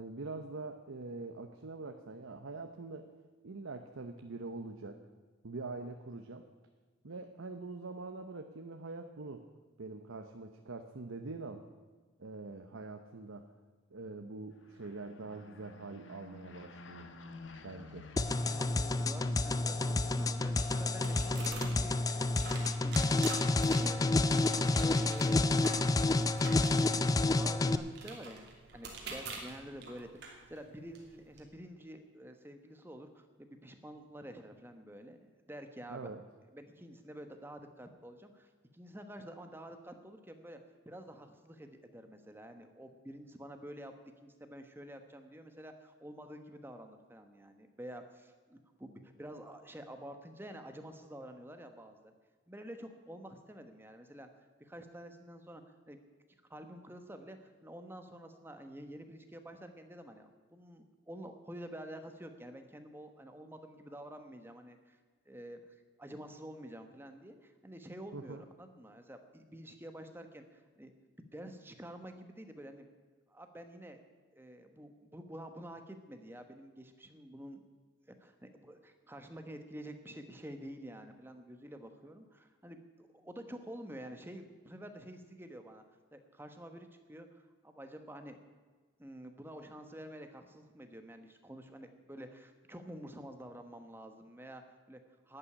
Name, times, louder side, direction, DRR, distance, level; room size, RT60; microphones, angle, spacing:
voice 1, 0.0-3.1 3.4-5.0 5.4-6.5 7.0-9.4 9.8-11.6 12.2-13.5 13.9-17.1 17.6-18.1 35.9-36.2 68.1-68.4, right 3 dB, 90° right, 6 dB, 0.9 m, -44 dB
sound 1, 14.5-22.7, left 2 dB, 70° left, 1.2 m, -51 dB
sound 2, 18.2-27.8, left 2 dB, 20° left, 0.4 m, -29 dB
voice 2, 18.5-23.2 23.7-25.5 26.0-36.1 36.5-40.6 40.8-43.9 44.2-52.1 52.5-54.3 54.6-56.0 56.5-65.0 65.3-70.9 71.2-72.9 73.3-74.0 74.3-77.6 78.1-85.8 86.1-88.4 89.0-95.4, right 1 dB, 10° right, 7 dB, 1.1 m, -49 dB
sound 3, 19.7-31.4, right 3 dB, 55° right, 2.7 m, -48 dB
11.5 x 8.8 x 9.8 m, 1.4 s
head